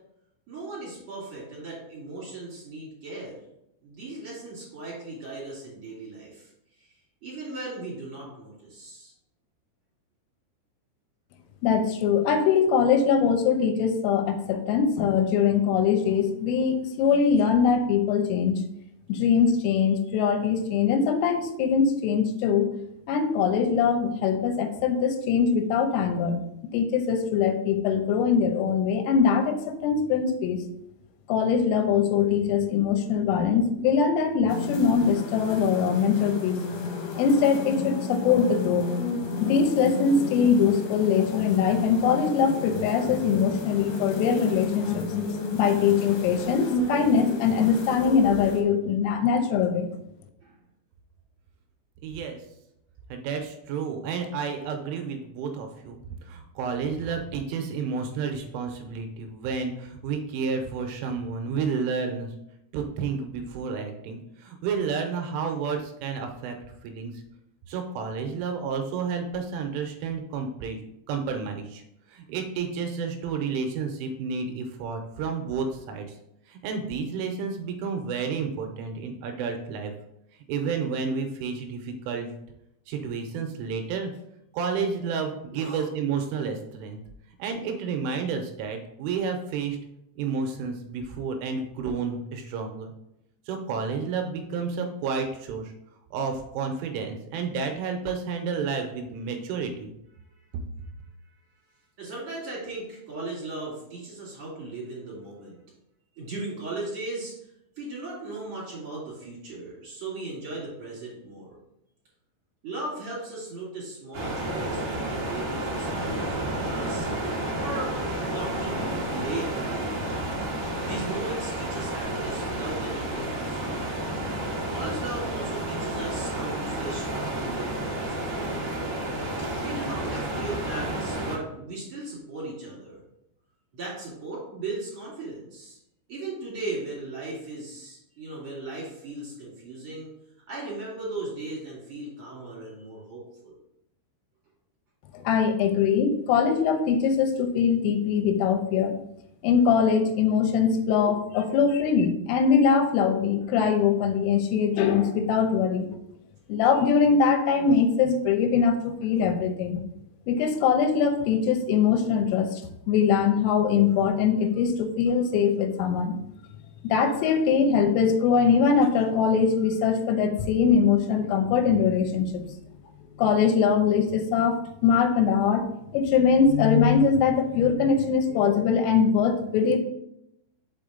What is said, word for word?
No one is perfect and that emotions need care. These lessons quietly guide us in daily life, even when we do not notice. That's true. I feel college love also teaches uh, acceptance. Uh, during college days, we slowly learn that people change, dreams change, priorities change, and sometimes feelings change too. And college love helps us accept this change without anger. It teaches us to let people grow in their own way, and that acceptance brings peace. College love also teaches emotional balance. We learn that love should not disturb our mental peace. Instead, it should support the growth. These lessons stay useful later in life, and college love prepares us emotionally for real relationships by teaching patience, kindness, and understanding in a very na- natural way. Yes, that's true, and I agree with both of you. College love teaches emotional responsibility. When we care for someone, we learn to think before acting. We learn how words can affect feelings. So, college love also helps us understand compre- compromise. It teaches us to relationship need effort from both sides, and these lessons become very important in adult life. Even when we face difficult situations later, college love gives us emotional strength, and it reminds us that we have faced emotions before and grown stronger. So, college love becomes a quiet source of confidence, and that helps us handle life with maturity. And sometimes I think college love teaches us how to live in the moment. During college days, we do not know much about the future, so we enjoy the present more. Love helps us notice small joys when activities are surrounding us or walking or playing together. These moments teach us happiness without any worries. College love also teaches us how to stay strong during adversity. We do not have clear plans, but we still support each other. That support builds confidence. Even today, when life is, you know, when life feels confusing, I remember those days and feel calmer and more hopeful. I agree. College love teaches us to feel deeply without fear. In college, emotions flow, uh, flow freely, and we laugh loudly, cry openly, and share dreams without worry. Love during that time makes us brave enough to feel everything. Because college love teaches emotional trust, we learn how important it is to feel safe with someone. That safety helps us grow, and even after college, we search for that same emotional comfort in relationships. College love leaves a soft mark on the heart. It remains, uh, reminds us that the pure connection is possible and worth believing.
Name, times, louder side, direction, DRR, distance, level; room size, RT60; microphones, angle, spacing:
voice 1, 0.5-3.3 3.8-6.5 6.8-6.9 7.2-9.1 50.4-50.6 85.5-85.9 102.0-105.6 106.2-107.3 107.8-111.6 112.6-117.1 117.5-117.9 118.3-120.3 120.8-123.8 124.7-128.6 129.6-133.0 133.7-135.8 136.1-140.1 140.5-143.5, right 2 dB, 35° right, -7 dB, 2.6 m, -37 dB
voice 2, 11.6-18.6 19.1-22.7 23.1-26.4 26.7-30.6 31.3-36.6 37.2-38.9 39.4-45.1 45.5-49.9 145.1-148.9 149.4-155.9 156.5-159.8 160.3-162.6 162.9-166.1 166.8-172.4 173.2-175.7 175.9-179.8, left 6 dB, 90° left, 7 dB, 3.4 m, -22 dB
sound 1, 34.5-48.6, left 4 dB, 70° left, 2.5 m, -32 dB
voice 3, 52.0-52.4 53.1-62.3 62.7-66.6 66.8-67.1 67.7-70.8 71.1-71.8 72.1-76.2 76.5-79.9 80.5-82.4 82.9-84.1 84.5-87.0 87.4-89.8 90.2-92.9 93.5-95.7 96.1-99.9, right 5 dB, 85° right, 4 dB, 3.1 m, -31 dB
sound 2, 114.1-131.4, right 1 dB, 65° right, 0.8 m, -31 dB
6.9 x 5.0 x 3.8 m, 0.81 s
omnidirectional pair, 5.7 m